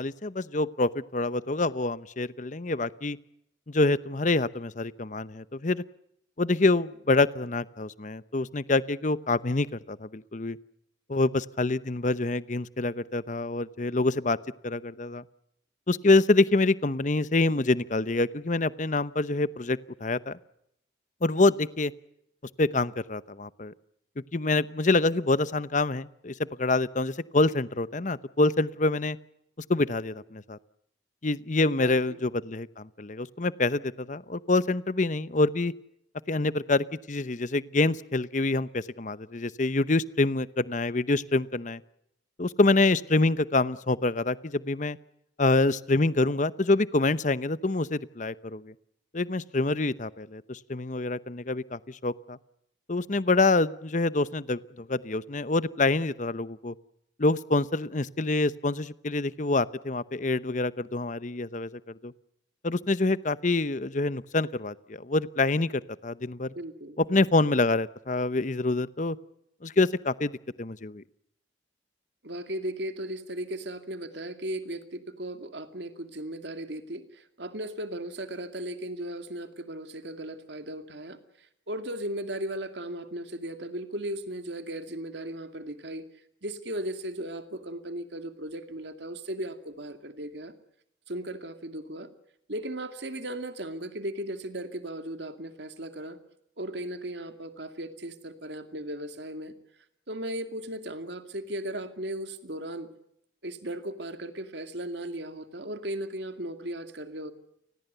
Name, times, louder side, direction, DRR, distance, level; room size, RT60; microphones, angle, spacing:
voice 1, 0.0-3.2 3.7-5.8 6.4-10.6 11.1-14.4 14.6-15.2 15.9-20.3 21.2-21.9 22.6-23.7 24.3-29.2 29.7-30.6 31.2-35.7 36.3-41.8 42.4-45.0 45.4-48.7 49.1-52.4 52.9-56.7 57.2-61.7 62.0-62.1 62.6-66.5 67.0-69.2 69.6-70.3 70.6-71.0, left 2 dB, 40° left, 16 dB, 0.8 m, -26 dB
voice 2, 31.7-32.2 66.5-67.0 72.2-81.2 81.7-86.0 86.4-90.5 91.1-92.1 92.5-96.2 96.6-99.5 100.1-102.9 103.4-107.3, right 1 dB, 65° right, 8 dB, 2.4 m, -36 dB
29.0 x 20.0 x 6.9 m, 0.77 s
head